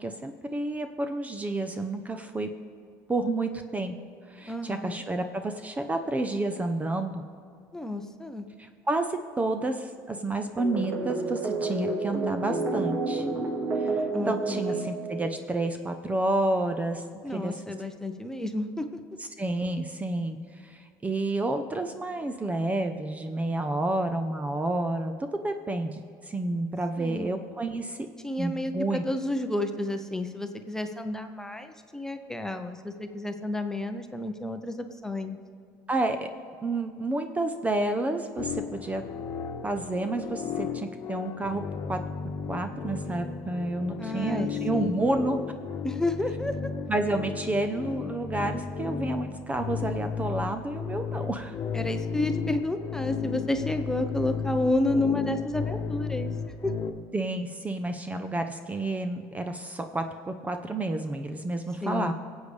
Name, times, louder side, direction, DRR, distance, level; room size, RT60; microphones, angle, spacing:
voice 1, 0.0-2.5 3.1-3.9 4.3-7.2 8.9-13.3 13.8-17.0 17.3-17.5 19.4-20.4 20.6-25.1 25.4-28.0 28.4-29.0 35.9-36.3 36.6-39.0 39.6-41.6 41.9-42.0 42.5-45.4 46.9-51.5 57.1-62.1, right 2 dB, 20° right, 7 dB, 0.8 m, -30 dB
voice 2, 4.5-5.0 7.7-8.5 14.1-14.9 17.2-18.9 27.0-27.3 28.2-35.4 44.0-45.0 45.8-46.6 51.7-56.3 56.6-56.7 61.8-62.1, left 1 dB, 5° left, 6 dB, 0.9 m, -31 dB
sound 1, 10.6-15.7, right 3 dB, 35° right, 2.0 m, -30 dB
sound 2, 38.4-56.9, left 6 dB, 50° left, 1.1 m, -34 dB
23.5 x 8.2 x 3.4 m, 2.3 s
supercardioid pair, 95°, 8 cm